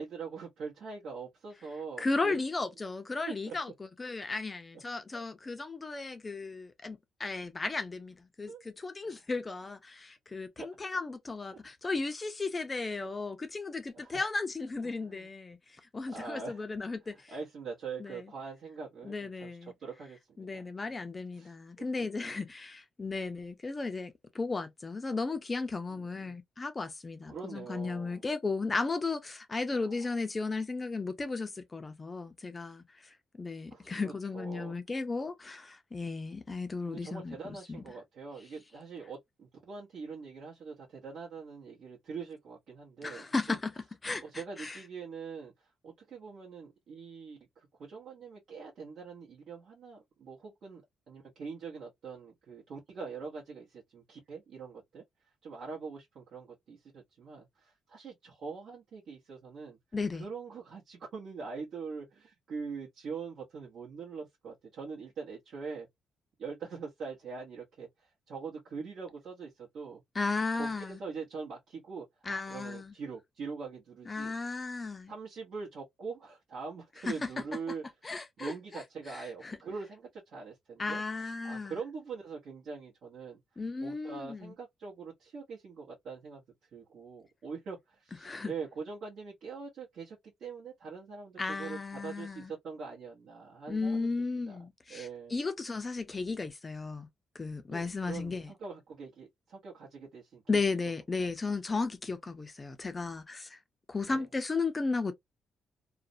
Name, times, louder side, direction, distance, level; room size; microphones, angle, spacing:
voice 1, 0.0-2.4 3.2-3.6 5.1-5.2 5.9-6.1 8.5-8.6 9.0-9.2 10.6-10.7 11.5-11.6 13.9-14.2 14.8-15.3 16.1-16.6 17.0-20.6 20.9-21.0 21.4-21.9 26.0-26.3 27.3-28.2 29.7-29.9 33.7-34.7 35.5-35.7 36.9-43.6 44.2-50.8 51.1-55.0 55.4-59.8 60.1-65.9 66.4-70.0 70.5-74.3 75.1-77.8 78.4-83.4 83.8-94.5 94.9-95.4 97.7-100.4 104.0-104.3, right 5 dB, 65° right, 0.9 m, -43 dB
voice 2, 2.0-17.3 18.0-18.2 19.0-19.7 20.4-37.8 43.0-44.8 59.9-60.3 70.2-71.0 72.3-72.9 74.1-75.1 77.0-77.1 78.0-78.8 79.1-79.6 80.8-81.7 83.6-84.5 88.2-88.5 91.4-92.5 93.7-97.1 97.3-98.5 100.5-103.6 103.9-105.1, left 3 dB, 20° left, 0.4 m, -35 dB
2.5 x 2.0 x 2.5 m
cardioid pair, 135°, 0 cm